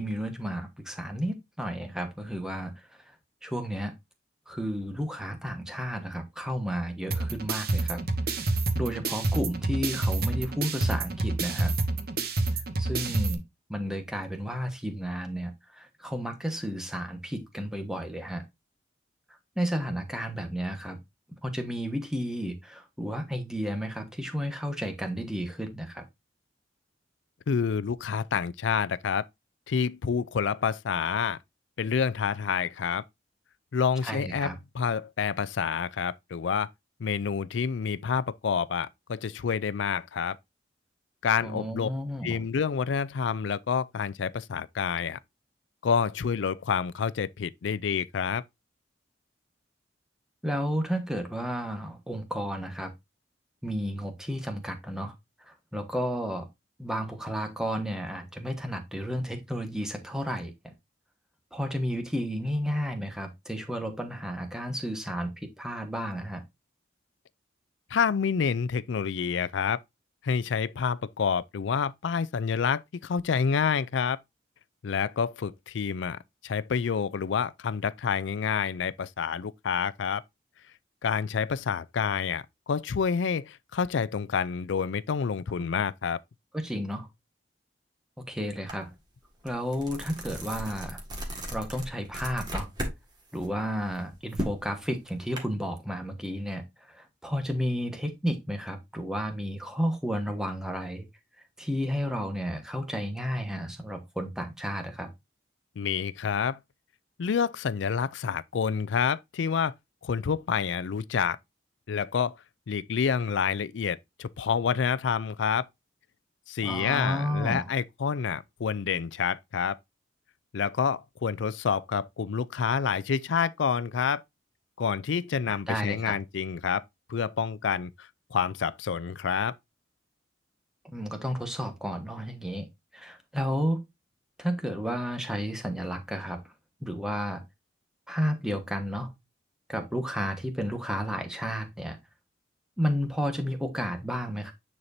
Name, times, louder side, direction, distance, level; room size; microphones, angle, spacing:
voice 1, 0.0-3.1 3.4-3.9 4.5-8.0 8.7-11.7 12.8-13.4 13.7-18.4 19.6-21.0 21.4-26.0 34.0-34.6 41.4-42.4 50.4-52.9 53.6-55.1 55.4-56.5 56.8-60.7 61.5-66.4 86.5-87.1 88.2-88.9 89.4-91.0 91.5-92.7 93.3-101.1 101.6-105.1 116.6-117.7 125.5-126.2 130.9-132.7 132.9-133.8 134.4-136.4 136.8-137.4 138.1-139.1 139.7-142.0 142.8-144.5, equal, 5° right, 1.2 m, -32 dB
sound 1, 7.1-13.3, right 2 dB, 55° right, 1.2 m, -28 dB
voice 2, 27.5-29.3 29.7-31.4 31.8-33.0 33.7-36.7 37.0-40.4 41.2-41.9 42.2-45.2 45.8-48.4 67.9-69.8 70.2-74.2 74.8-76.2 76.4-80.2 81.0-86.2 105.8-106.6 107.2-109.7 110.0-111.4 111.9-112.3 112.7-115.6 116.5-119.8 120.5-124.2 124.8-126.8 127.1-129.5, left 6 dB, 80° left, 0.4 m, -28 dB
sound 2, 88.7-88.8 89.2-93.0 93.3-95.4, equal, 25° right, 1.9 m, -36 dB
9.6 x 4.4 x 2.6 m
head